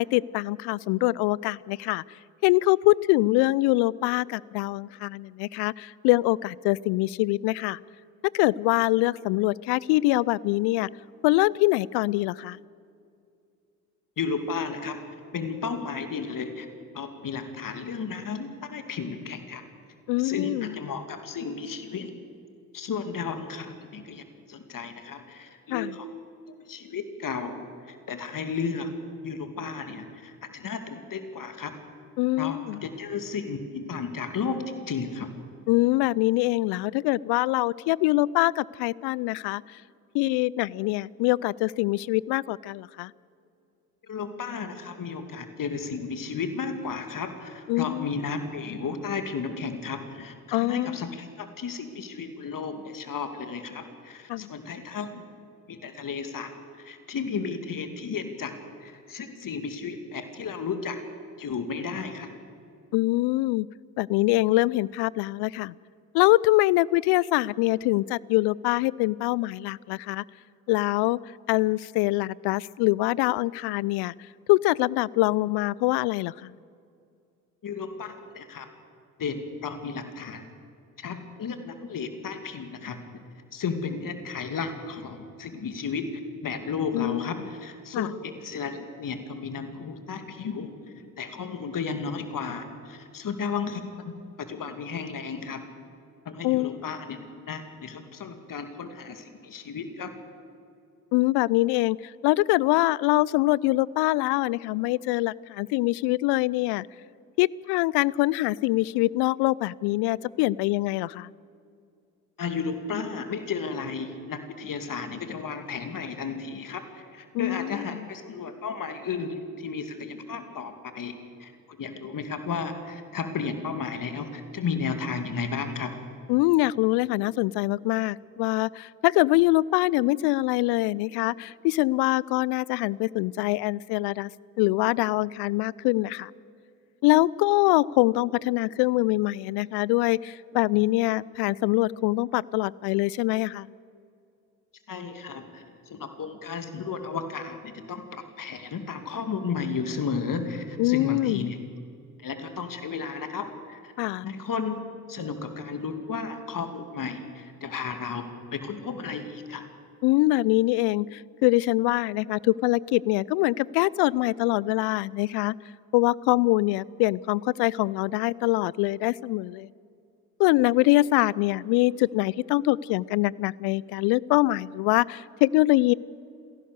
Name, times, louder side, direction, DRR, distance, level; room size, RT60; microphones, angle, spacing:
voice 1, 0.0-2.0 2.4-7.8 8.3-10.9 11.2-12.6 20.1-20.8 25.7-25.9 32.2-32.8 35.7-39.6 40.1-43.1 47.7-48.1 50.5-51.0 54.3-54.5 62.9-63.7 64.0-65.7 66.1-70.2 70.7-71.2 71.5-74.1 74.5-76.5 86.9-87.3 87.9-88.1 96.4-96.8 101.1-106.9 107.4-111.3 117.3-118.0 126.3-134.3 134.6-136.3 137.0-143.7 150.8-151.5 154.0-154.3 160.0-165.5 165.9-169.7 170.4-175.9, left 19 dB, 65° left, 24 dB, 0.6 m, -24 dB
voice 2, 14.2-15.0 15.3-16.7 16.9-19.6 20.2-22.1 22.7-26.1 26.5-27.6 27.8-28.9 29.2-31.8 32.4-35.3 44.1-55.2 55.7-58.5 58.8-61.0 61.4-62.3 77.6-78.7 79.2-80.4 81.0-83.0 83.5-86.1 86.4-93.8 94.4-95.6 96.2-97.2 97.5-100.1 112.4-121.1 121.4-121.5 121.8-125.9 144.9-151.6 152.2-153.9 154.2-154.8 155.1-159.7, left 5 dB, 50° left, 7 dB, 2.5 m, -33 dB
27.0 x 17.5 x 6.8 m, 2.4 s
hypercardioid pair, 50°, 43 cm